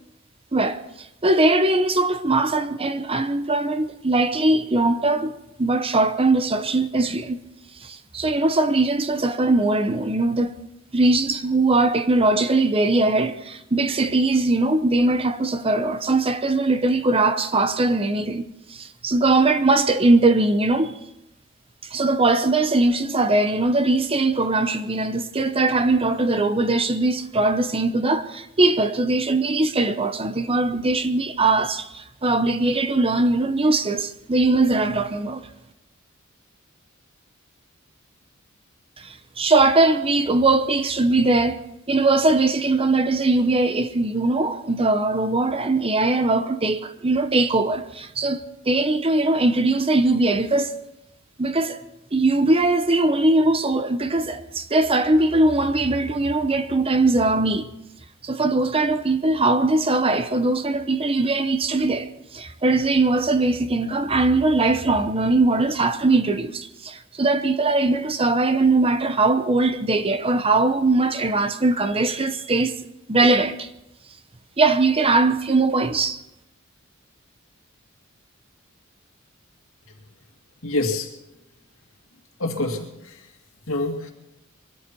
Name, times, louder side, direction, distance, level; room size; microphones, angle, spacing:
voice 1, 0.5-5.3 5.6-7.4 7.8-10.6 10.9-21.0 21.9-35.4 39.0-48.4 48.7-50.7 51.4-51.8 52.1-57.7 58.2-72.7 73.1-73.7 74.6-76.2, right 2 dB, 25° right, 0.8 m, -21 dB
voice 2, 80.6-81.1 82.4-83.2 83.7-84.1, left 2 dB, 80° left, 2.4 m, -26 dB
23.0 x 13.0 x 4.6 m
head